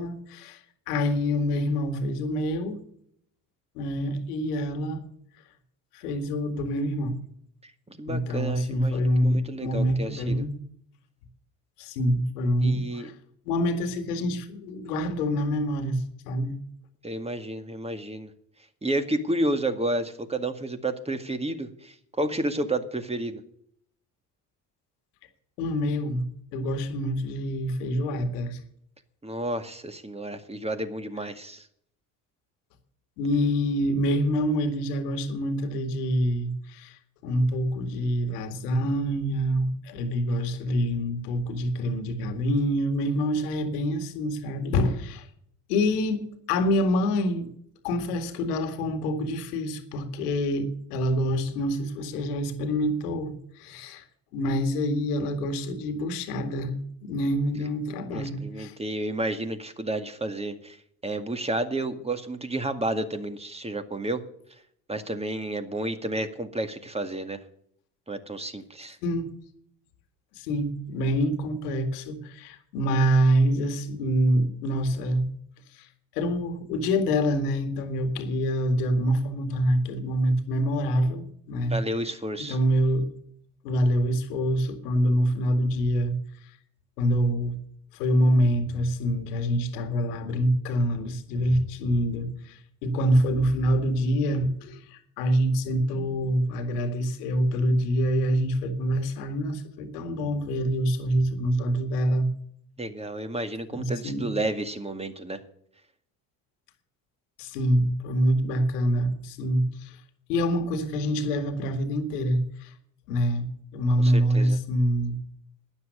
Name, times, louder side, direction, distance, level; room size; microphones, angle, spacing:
voice 1, 0.0-2.8 3.7-5.0 5.9-7.2 8.1-10.5 11.8-13.1 13.4-16.6 25.6-26.2 26.5-28.6 33.2-45.3 45.7-46.2 46.5-47.5 47.8-54.0 54.3-56.8 57.0-58.8 69.0-69.3 70.3-75.3 75.7-75.9 76.1-81.8 82.4-83.0 83.6-86.6 87.0-87.6 87.9-102.3 103.7-104.4 107.4-110.0 110.3-112.7 113.1-113.5 113.7-115.2, equal, 80° left, 2.1 m, -26 dB
voice 2, 7.6-10.4 12.6-13.1 17.0-18.3 18.8-23.4 29.2-31.7 58.0-60.8 61.0-64.2 64.9-67.4 68.1-69.0 81.7-82.6 102.8-105.4 114.0-114.6, right 1 dB, 15° right, 2.0 m, -31 dB
12.5 x 9.9 x 6.7 m
hypercardioid pair, 60°, 45 cm